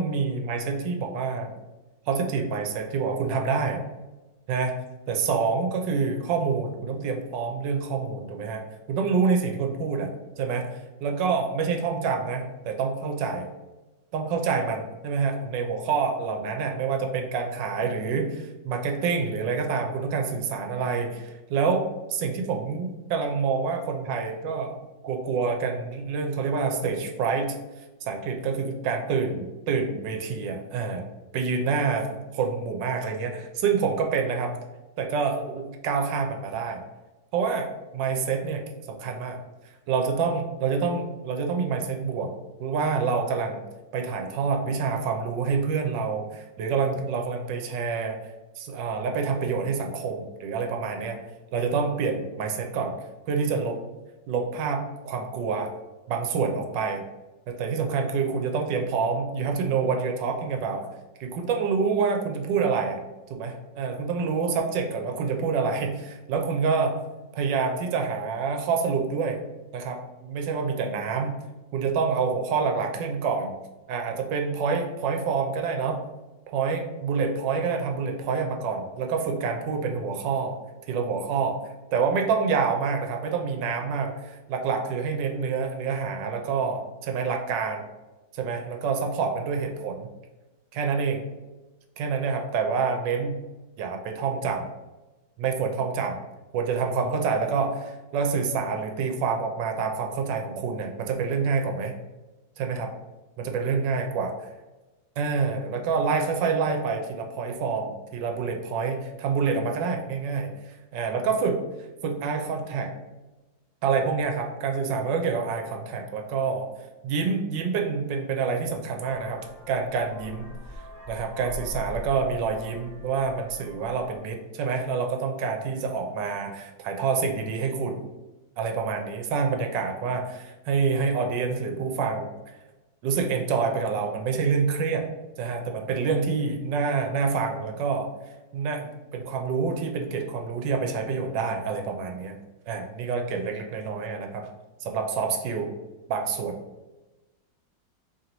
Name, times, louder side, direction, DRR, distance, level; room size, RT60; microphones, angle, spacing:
voice 1, 0.0-1.6 2.1-3.8 4.5-4.7 5.1-10.1 10.4-10.6 11.0-13.5 14.1-27.6 28.0-31.0 31.3-34.5 35.0-36.8 37.3-39.4 39.9-42.3 42.6-43.6 43.9-48.2 48.6-51.2 51.5-52.9 53.3-53.8 54.3-55.7 56.1-57.0 57.5-60.9 61.2-63.0 63.3-67.0 67.3-69.4 69.7-71.4 71.7-73.5 73.9-76.0 76.5-80.6 80.9-81.6 81.9-87.8 88.3-90.1 90.7-91.2 92.0-93.4 93.8-94.7 95.4-96.2 96.5-101.9 102.6-102.9 103.4-104.3 105.2-110.5 110.9-111.6 112.0-112.9 113.8-116.7 117.0-120.5 121.1-128.0 128.6-132.3 133.0-135.1 135.4-138.1 138.5-142.4 142.7-144.5 144.8-145.7 146.1-146.5, right 5 dB, 80° right, 3 dB, 1.2 m, -27 dB
Vehicle horn car horn honking, 119.0-124.2, equal, 5° left, 0.9 m, -43 dB
3.3 x 2.9 x 3.8 m, 1.1 s
omnidirectional pair, 2.0 m